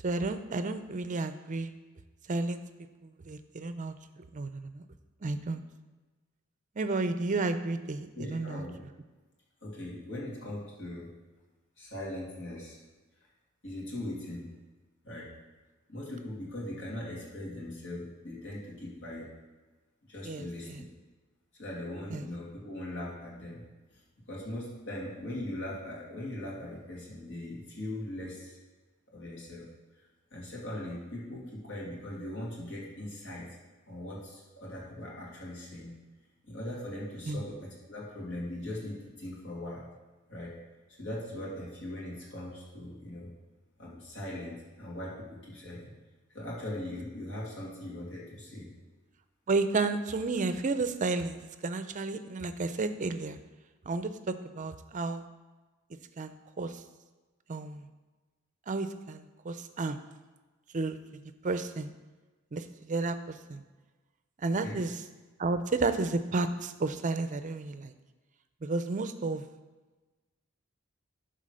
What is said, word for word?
So I don't I don't really agree silent people they, they don't know how to no no no no. I don't. Maybe you do you agree they, they don't know how to Okay, when it comes to silentness, it's a two-way thing, right? Most people, because they cannot express themselves, they tend to keep quiet just to yes, yes, listen, so that they won't, you yes. know, people won't laugh at them. Because most time, when you laugh at when you laugh at a person, they feel less of themselves. And secondly, people keep quiet because they want to get insight on what other people are actually saying. In order for them to solve a particular problem, they just need to think for a while, right? So that is what I feel when it comes to, you know, um, silence and why people keep silent. So actually, you, you have something you wanted to say. But you can, to me, I feel the silence can actually, you know, like I said earlier, I wanted to talk about how it can cause, um, how it can cause harm to, to the person, let's say to the other person. And that Yes. is, I would say that is a part of silence I don't really like. Because most of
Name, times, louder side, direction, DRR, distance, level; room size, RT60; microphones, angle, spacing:
voice 1, 0.0-1.7 2.3-2.6 3.0-4.8 5.2-5.6 6.8-8.6 20.2-20.8 22.1-22.3 37.3-37.4 49.5-53.4 53.9-55.3 56.2-56.8 57.5-57.9 58.7-60.0 60.7-61.0 61.4-61.9 62.5-63.6 64.4-65.0 65.4-67.9 68.6-69.4, right 3 dB, 40° right, 10 dB, 0.5 m, -32 dB
voice 2, 8.2-8.8 9.6-11.1 11.8-12.8 13.6-14.5 15.0-15.3 15.9-19.3 20.1-20.7 21.5-23.6 23.9-24.0 24.3-28.6 29.1-29.7 30.3-33.5 33.9-35.9 36.4-39.8 40.3-40.5 41.0-43.3 43.8-45.9 46.3-48.7 64.6-64.8, left 1 dB, 65° left, -5 dB, 2.8 m, -40 dB
11.0 x 4.0 x 6.4 m, 1.2 s
head